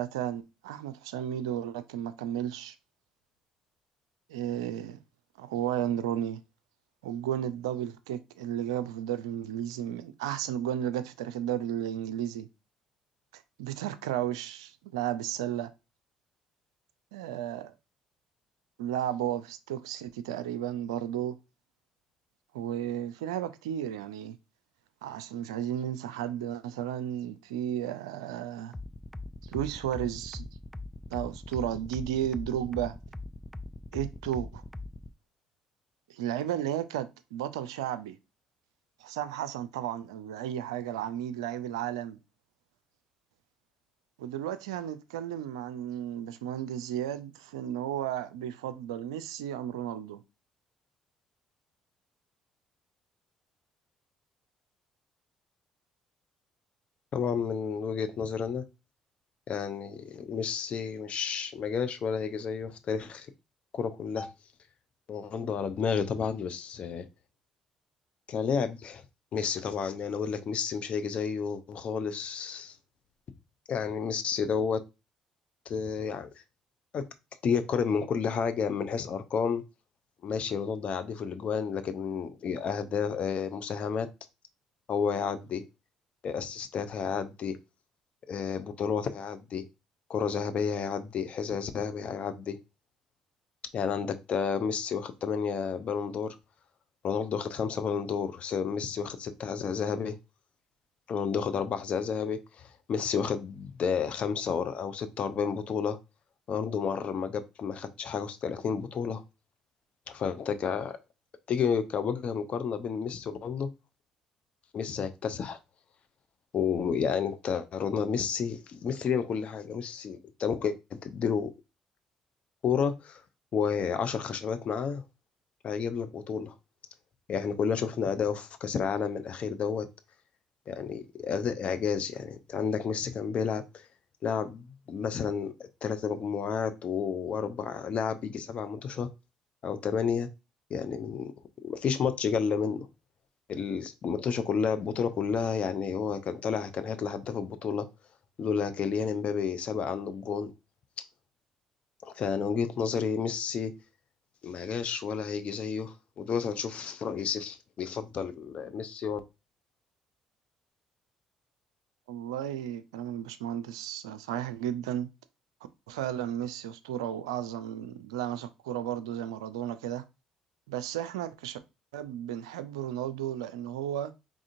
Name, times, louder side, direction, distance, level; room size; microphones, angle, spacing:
voice 1, 0.0-2.8 4.3-5.0 5.4-6.4 7.0-12.5 13.3-15.7 17.1-17.7 18.8-21.4 22.5-24.4 25.0-28.7 29.4-30.5 31.1-33.0 33.9-34.6 36.1-38.2 39.0-42.2 44.2-50.2 162.1-165.1 165.9-170.0 170.7-171.6 171.9-174.1, right 11 dB, 70° right, 0.4 m, -33 dB
sound 1, 28.7-35.1, left 2 dB, 5° left, 0.3 m, -41 dB
voice 2, 57.1-58.6 59.5-63.3 63.7-64.3 65.1-67.1 68.3-69.0 69.3-72.8 73.7-74.8 75.7-76.3 76.9-77.0 77.4-79.6 80.2-84.1 84.9-85.6 86.2-87.6 88.3-89.7 90.1-92.6 93.7-96.4 97.0-100.1 101.1-106.0 106.5-109.2 110.1-111.0 111.5-113.7 114.7-115.6 116.5-121.5 122.6-123.2 123.5-125.0 125.6-126.5 127.3-129.9 130.7-133.6 134.2-139.1 139.6-140.3 140.7-141.3 141.6-142.9 143.5-147.9 148.4-150.5 152.0-153.7 154.4-159.2, left 6 dB, 45° left, 0.6 m, -31 dB
5.0 x 3.6 x 2.5 m
figure-of-eight pair, 50°, 3 cm